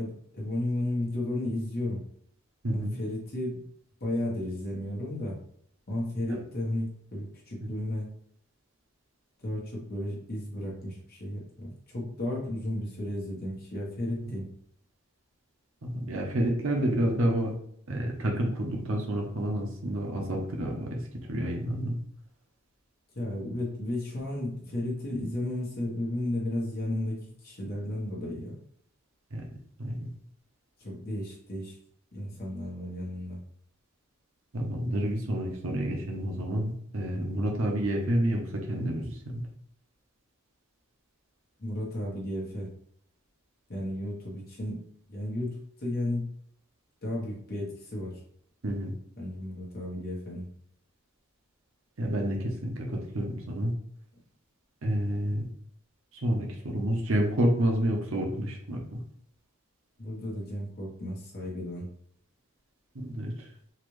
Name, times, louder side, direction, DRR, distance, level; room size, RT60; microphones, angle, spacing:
voice 1, 0.0-2.0 2.7-3.6 4.0-5.4 5.9-8.1 9.4-14.5 23.1-28.6 30.8-31.8 32.1-33.4 41.6-42.7 43.7-44.8 45.1-46.3 47.0-48.2 49.2-50.5 60.0-61.9, left 1 dB, 45° left, -3 dB, 1.2 m, -33 dB
voice 2, 2.6-3.0 6.3-6.4 7.6-7.7 15.8-17.5 17.9-21.0 21.3-22.0 29.3-29.5 29.8-30.1 34.5-39.4 48.6-48.9 52.0-53.7 54.8-55.5 56.2-59.0 62.9-63.3, right 1 dB, 65° right, 1 dB, 0.8 m, -29 dB
4.0 x 2.6 x 3.2 m, 0.66 s
head